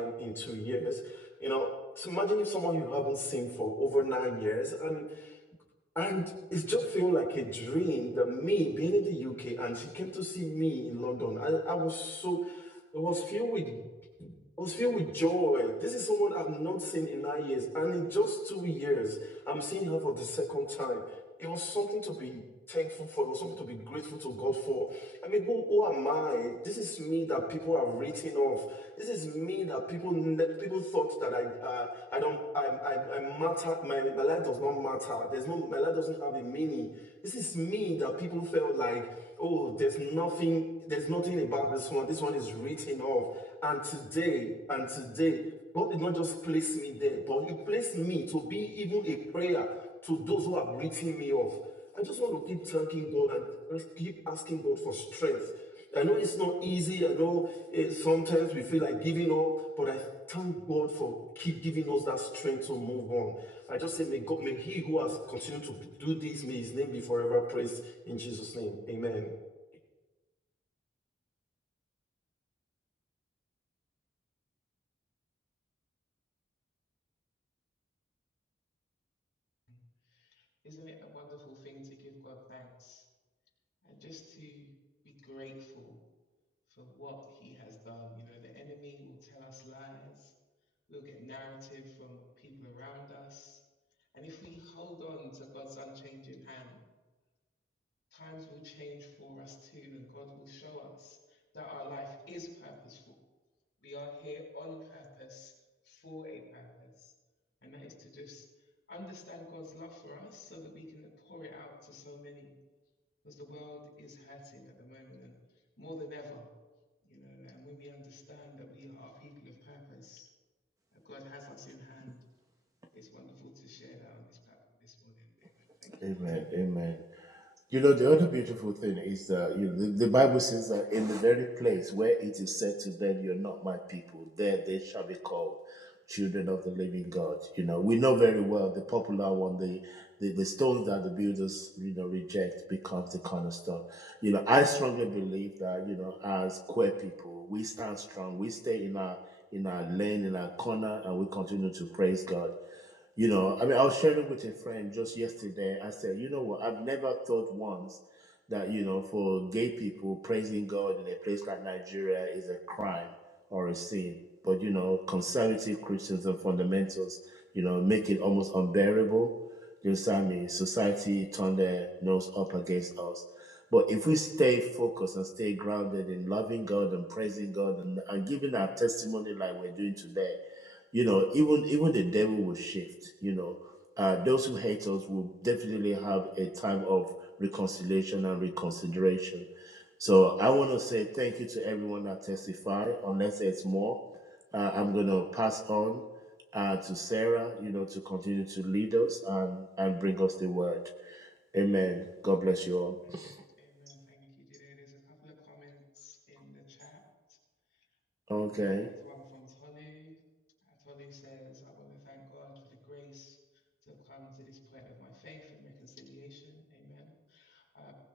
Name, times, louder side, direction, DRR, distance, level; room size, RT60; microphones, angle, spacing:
voice 1, 0.0-1.7 2.0-5.4 5.9-6.2 6.5-13.8 14.2-21.0 21.4-22.4 22.7-36.9 37.2-45.4 45.7-49.8 50.0-51.6 51.9-55.5 55.8-61.1 61.4-69.3, equal, 10° left, -3 dB, 2.9 m, -32 dB
voice 2, 80.1-83.1 83.8-84.7 85.0-86.0 86.8-90.3 90.9-93.6 94.1-96.8 98.1-103.2 103.8-105.5 105.8-107.1 107.6-108.5 108.9-112.5 113.2-115.4 115.8-116.5 117.1-120.3 120.9-122.3 122.9-125.9 126.2-126.5 203.0-207.0 207.3-207.4 208.4-210.2 210.6-213.4 213.9-217.9, left 1 dB, 60° left, -1 dB, 4.3 m, -50 dB
voice 3, 125.9-127.4 127.7-149.2 149.5-158.0 158.2-163.1 163.5-164.2 164.4-169.3 169.8-187.1 187.4-194.0 194.5-196.0 196.5-203.4 208.3-208.9, right 1 dB, 20° right, 4 dB, 0.8 m, -30 dB
22.0 x 18.5 x 3.3 m, 1.2 s
head